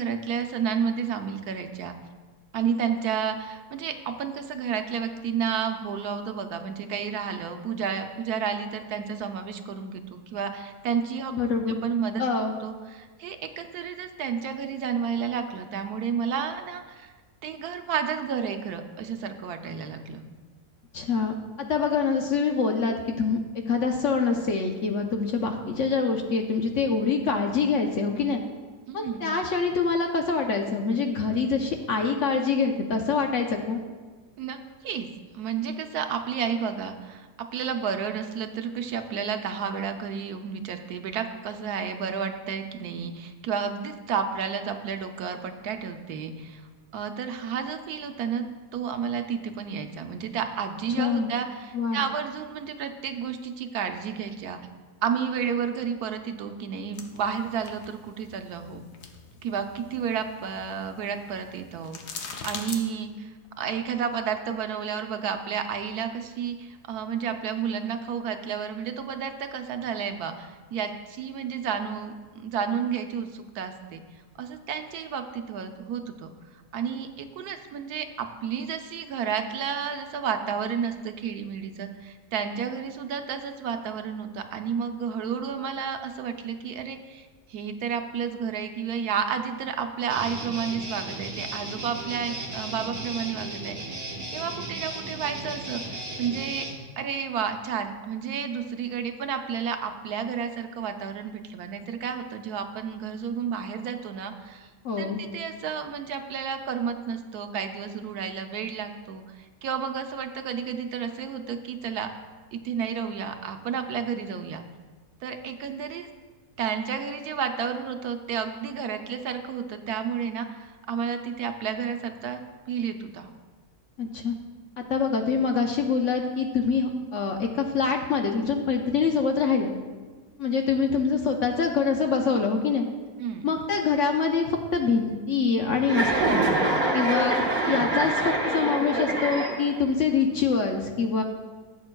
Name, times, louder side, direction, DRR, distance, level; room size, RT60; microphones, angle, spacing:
voice 1, 0.0-1.9 2.5-11.3 11.8-12.2 12.6-17.1 17.4-20.2 28.9-29.3 34.4-35.1 35.3-46.7 46.9-48.5 48.7-54.6 55.0-58.9 59.4-74.0 74.4-76.3 76.7-96.7 97.0-104.7 105.0-112.1 112.5-114.6 115.2-116.1 116.6-123.3 133.2-133.4, right 7 dB, 75° right, 6 dB, 1.2 m, -31 dB
voice 2, 11.3-11.8 12.2-12.5 20.9-23.4 23.7-28.4 28.9-33.8 51.0-51.3 51.7-52.0 104.8-105.2 124.0-124.3 124.8-129.7 130.4-132.9 133.4-136.5 136.9-141.2, left 5 dB, 60° left, 3 dB, 0.9 m, -25 dB
sound 1, 56.9-62.8, left 5 dB, 80° left, 1.4 m, -43 dB
Guitar, 90.1-96.8, right 2 dB, 10° right, 1.4 m, -36 dB
Chuckle chortle, 135.8-139.9, right 2 dB, 35° right, 1.2 m, -25 dB
15.0 x 7.8 x 2.3 m, 1.4 s
omnidirectional pair, 1.7 m